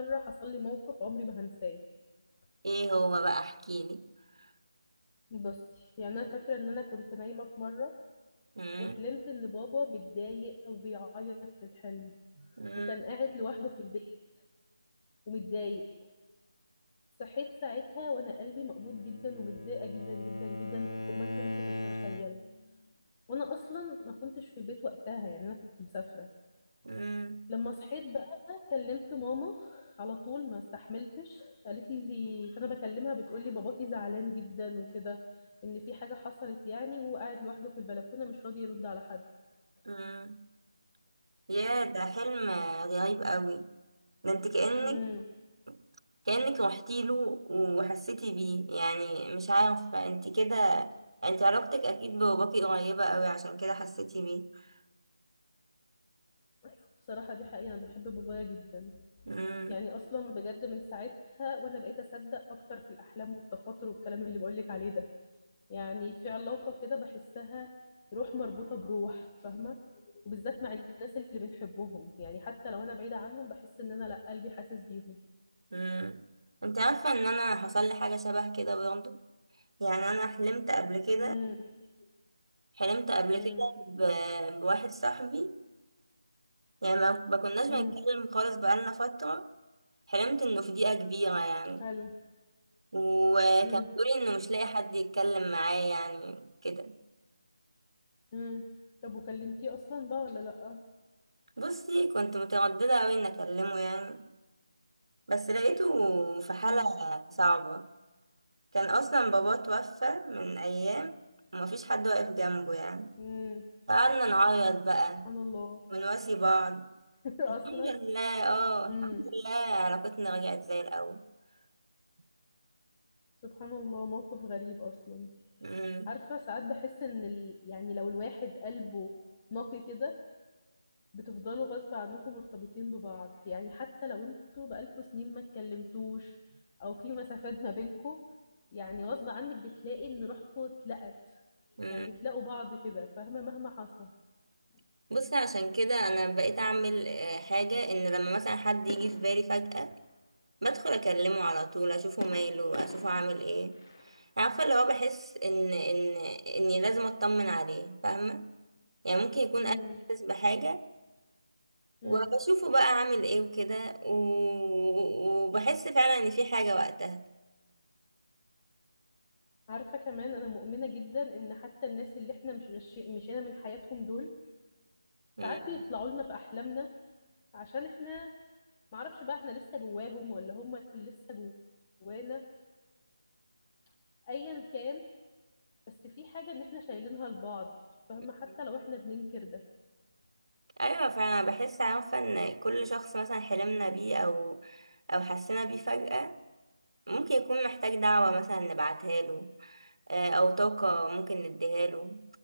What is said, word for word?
مرة حصل لي موقف عمري ما هنساه. ايه هو بقى؟ احكيلي. بصي، يعني انا فاكرة ان انا كنت نايمة في مرة امم. وحلمت ان بابا متضايق او بيعيط في الحلم، امم. وكان قاعد لوحده في البيت ومتضايق. صحيت ساعتها وانا قلبي مقبوض جدا ومتضايقة جدا جدا جدا فوق ما انت ممكن تتخيلي. وانا اصلا ما كنتش في البيت وقتها، يعني انا كنت مسافرة. امم. لما صحيت بقى كلمت ماما على طول، ما استحملتش. قالت لي، فانا بكلمها بتقول لي باباكي زعلان جدا وكده، ان في حاجه حصلت يعني، وهو قاعد لوحده في البلكونه مش راضي يرد على حد. امم. يا ده حلم غريب قوي. ده انت كأنك امم. كأنك رحتي له وحسيتي بيه، يعني مش عارفة انت كده. انت علاقتك اكيد بباباكي قريبة قوي عشان كده حسيتي بيه. بصراحه دي حقيقه، انا بحب بابايا جدا. امم. يعني اصلا بجد من ساعتها وانا بقيت اصدق اكتر في الاحلام والتخاطر والكلام اللي بقولك عليه ده. يعني في علاقه كده بحسها، روح مربوطه بروح، فاهمه؟ وبالذات مع الناس اللي بنحبهم، يعني حتى لو انا بعيده عنهم بحس ان انا لا، قلبي حاسس بيهم. امم. انت عارفة ان انا حصل لي حاجة شبه كده برضه؟ يعني انا حلمت قبل كده امم. حلمت قبل كده امم. ب- بواحد صاحبي. يعني ما ما كناش امم. بنتكلم خالص بقالنا فترة. حلمت انه في دقيقة كبيرة يعني. حلو. وكان امم. بيقولي انه مش لاقي حد يتكلم معاه يعني كده. امم. طب وكلمتيه اصلا بقى ولا لا؟ بصي، كنت مترددة اوي ان اكلمه يعني. بس لقيته في حالة امم. صعبة. كان اصلا باباه توفى من ايام ومفيش حد واقف جنبه يعني. امم. فقعدنا نعيط بقى سبحان الله. ونواسي بعض. الحمد اصلا. لله، اه الحمد امم. لله علاقتنا رجعت زي الاول. سبحان الله، موقف غريب اصلا. مم. عارفه ساعات بحس ان ال... يعني لو الواحد قلبه نقي كده، بتفضلوا غصب عنكم مرتبطين ببعض. يعني حتى لو انتوا بقالكوا سنين ما اتكلمتوش او في مسافات ما بينكم، يعني غصب عنك بتلاقي ان روحكم اتلقت. يعني مم. بتلاقوا بعض كده، فاهمه؟ مهما حصل. بصي، عشان كده انا بقيت اعمل آه، حاجة ان لما مثلا حد يجي في بالي فجأة بدخل اكلمه على طول، اشوفه ماله، اشوفه عامل ايه. عارفة اللي هو بحس ان ان اني لازم اطمن عليه، فاهمة؟ يعني ممكن يكون قاعد امم. حاسس بحاجة امم. وبشوفه بقى عامل ايه وكده و- وبحس فعلا ان في حاجة وقتها. عارفه كمان انا مؤمنه جدا ان حتى الناس اللي احنا مش مش مشينا من حياتهم دول، ساعات مم. بيطلعوا لنا في احلامنا، عشان احنا معرفش بقى احنا لسه جواهم ولا هم اللي لسه جوانا. ايا كان، بس في حاجه ان احنا شايلينها لبعض، فاهمه؟ حتى لو احنا بننكر ده. ايوه فعلا بحس، عارفة ان كل شخص مثلا حلمنا بيه او او حسينا بيه فجأة ممكن يكون محتاج دعوة مثلا نبعتها له، آه، او طاقة ممكن نديها له.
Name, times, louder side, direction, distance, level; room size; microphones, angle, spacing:
voice 1, 0.0-1.8 5.3-8.0 8.8-12.1 12.8-14.2 15.3-15.9 17.2-22.4 23.3-26.3 27.5-35.2 35.6-39.2 44.8-45.3 56.6-56.8 57.1-58.9 59.7-65.1 65.7-67.7 68.1-75.2 81.2-81.6 83.3-83.7 87.7-88.0 91.8-92.1 93.6-93.9 94.5-94.7 98.3-98.7 99.0-100.8 106.6-106.9 113.2-113.6 115.2-116.0 117.2-118.0 118.9-119.3 123.4-125.3 125.7-125.8 126.0-129.1 129.5-130.2 131.1-136.4 136.8-138.3 138.7-141.4 141.9-144.1 159.5-160.0 162.0-162.4 169.7-174.3 175.4-176.9 177.5-178.3 178.9-181.5 182.0-182.5 184.3-185.1 185.9-187.7 188.1-189.6, left 4 dB, 25° left, 1.7 m, -38 dB
voice 2, 2.6-4.0 8.6-9.0 12.4-13.0 26.8-27.5 39.9-40.4 41.5-43.7 44.2-45.0 45.7-45.8 46.3-51.0 51.2-54.5 59.3-59.8 75.7-76.2 76.6-79.2 79.8-81.3 82.8-85.5 86.8-89.5 90.1-91.8 92.9-96.9 101.6-104.2 105.3-107.9 108.7-111.2 111.5-113.1 113.9-115.3 115.9-116.9 117.8-119.0 119.3-121.2 125.6-126.1 141.8-142.1 145.1-149.9 150.6-153.8 154.4-158.5 159.0-159.8 160.1-160.8 162.0-167.3 175.4-175.6 190.8-196.4 197.1-199.8 200.1-202.3, right 2 dB, 70° right, 1.3 m, -30 dB
Bowed string instrument, 18.6-22.6, left 2 dB, 80° left, 1.7 m, -39 dB
sound 1, 148.9-150.4 152.2-154.3, left 2 dB, 45° left, 5.9 m, -44 dB
24.5 x 21.5 x 9.9 m
figure-of-eight pair, 160°, 3 cm